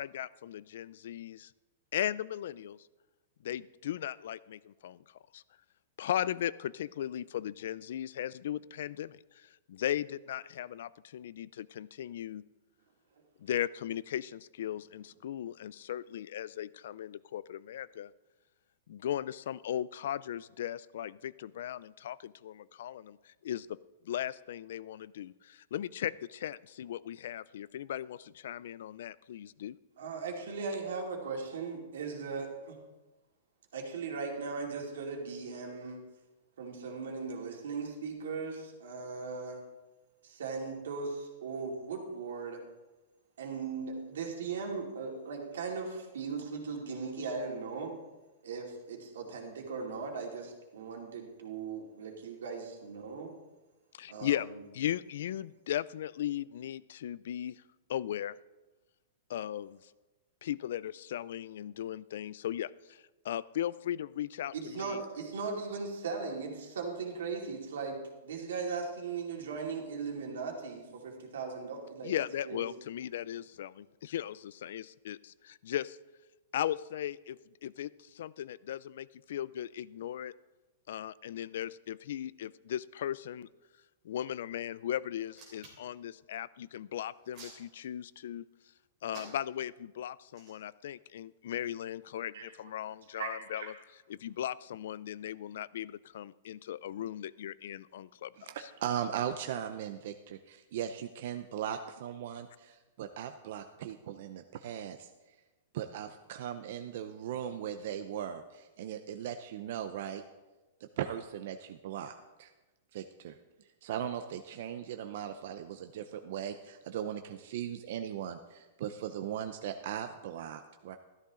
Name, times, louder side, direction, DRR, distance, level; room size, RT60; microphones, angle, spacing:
voice 1, 0.0-1.5 1.9-2.8 3.4-5.0 5.3-5.4 6.0-12.4 13.4-18.1 18.9-23.8 24.0-29.8 54.0-54.5 54.7-57.6 57.9-58.4 59.3-59.8 60.4-65.0 72.0-76.0 76.5-80.3 80.9-83.5 84.0-88.5 89.0-93.7 94.1-98.3, left 11 dB, 55° left, 20 dB, 0.3 m, -37 dB
voice 2, 30.0-32.8 33.7-36.0 36.6-39.6 40.2-42.6 43.4-48.0 48.4-53.3 54.1-54.6 64.5-72.1 72.4-72.7 92.3-92.5 93.2-93.7, right 4 dB, 80° right, 1 dB, 2.7 m, -38 dB
Hands, 85.2-85.9 87.0-88.1 89.1-89.7 90.3-90.5, right 4 dB, 25° right, 3.3 m, -50 dB
voice 3, 98.4-105.1 105.7-110.2 110.8-112.5 112.9-113.4 113.8-121.0, right 9 dB, 45° right, 7 dB, 0.6 m, -38 dB
14.0 x 13.0 x 3.8 m, 1.1 s
supercardioid pair, 180°, 0 cm